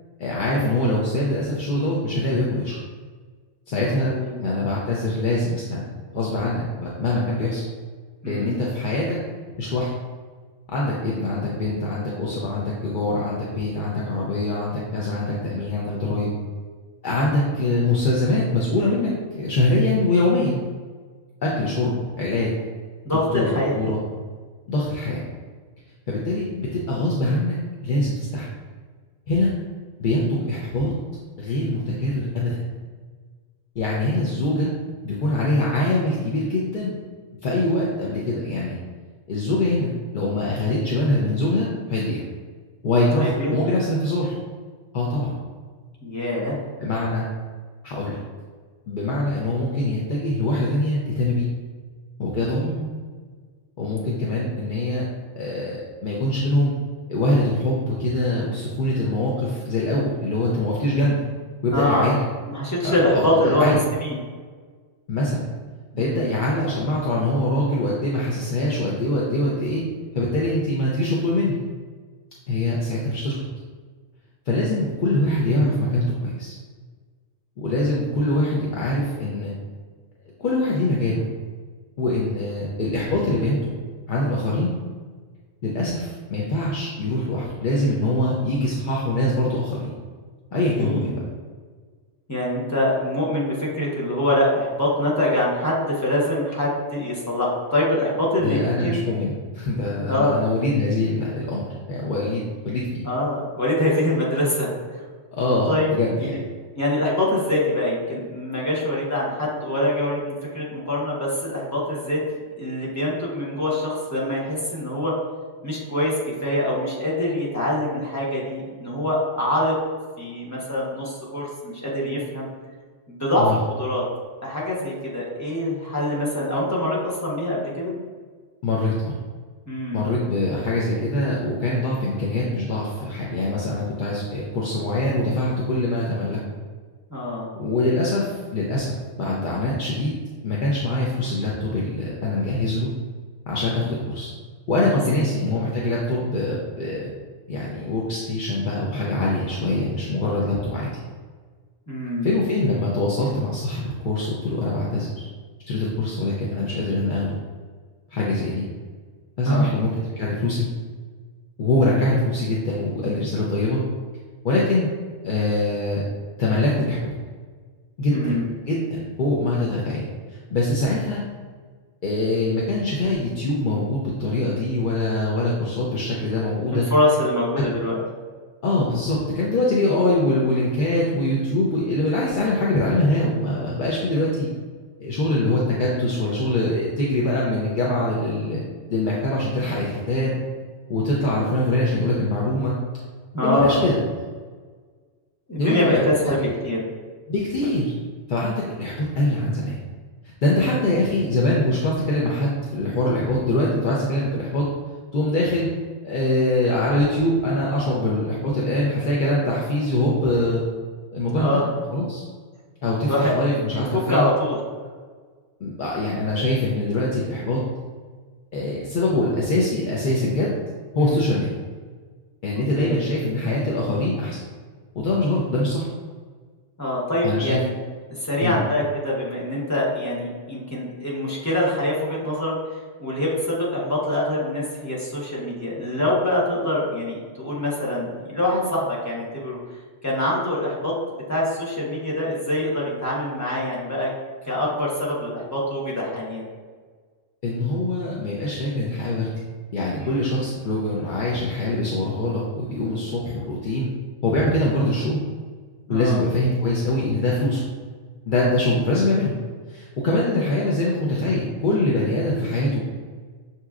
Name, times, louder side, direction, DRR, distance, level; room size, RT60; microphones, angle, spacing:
voice 1, 0.2-2.8 3.7-5.9 6.1-7.6 8.3-9.2 9.6-9.9 10.7-16.3 17.0-19.1 19.3-20.6 21.4-22.5 23.1-24.0 24.7-25.2 26.1-27.6 27.8-28.5 29.3-29.5 30.0-30.9 31.4-32.6 33.8-34.7 35.0-37.0 37.4-38.8 39.3-42.2 42.8-44.3 44.9-45.3 46.8-47.2 47.8-48.2 48.9-51.5 52.2-52.7 53.8-55.1 55.4-56.7 57.1-61.2 61.6-62.2 62.8-63.3 63.6-63.7 65.1-65.5 66.0-69.8 70.1-71.6 72.5-73.3 74.5-76.5 77.6-79.5 80.4-81.3 82.0-83.7 84.1-84.7 85.6-89.9 90.5-91.2 98.4-103.0 105.4-106.4 123.4-123.6 128.6-129.2 129.9-136.4 137.6-140.1 140.4-142.9 143.5-144.3 144.7-147.1 147.5-150.9 152.2-155.3 155.7-157.4 158.1-158.6 159.4-160.7 161.6-163.8 164.4-164.9 165.2-166.0 166.4-167.1 168.0-168.4 168.7-171.2 172.0-176.9 178.6-184.5 185.0-188.6 188.9-190.4 190.9-192.7 193.4-194.0 195.6-196.4 197.3-197.9 198.3-199.8 200.4-204.6 205.1-205.7 206.0-210.6 211.1-211.6 211.9-212.2 212.8-214.3 215.6-217.6 218.5-220.5 220.9-221.5 222.4-224.4 224.9-225.9 227.2-227.6 228.4-228.6 247.4-249.3 249.7-253.9 254.2-255.2 255.9-257.6 258.3-259.3 259.7-262.8, left 2 dB, 55° left, -4 dB, 0.6 m, -23 dB
voice 2, 4.1-4.4 8.2-8.7 23.0-23.7 43.2-43.5 46.0-46.6 52.4-53.0 61.7-62.1 62.5-64.2 65.9-66.3 90.7-91.1 92.3-99.0 100.1-100.4 103.0-105.0 105.7-105.9 106.2-106.4 106.7-112.2 112.6-115.1 115.6-116.1 116.4-119.8 120.2-122.5 123.1-124.0 124.4-127.9 129.7-130.0 137.1-137.5 145.1-145.2 151.9-152.3 159.4-159.7 168.1-168.5 176.7-178.0 193.3-193.8 195.5-196.8 200.5-200.9 211.3-211.7 213.1-213.4 213.7-214.6 221.0-221.3 222.8-223.0 226.8-227.7 228.1-232.5 233.0-239.6 240.0-240.9 241.3-244.1 244.5-246.4 250.0-250.4 255.9-256.2, left 1 dB, 15° left, -5 dB, 0.9 m, -24 dB
6.5 x 2.9 x 2.4 m, 1.5 s
omnidirectional pair, 1.4 m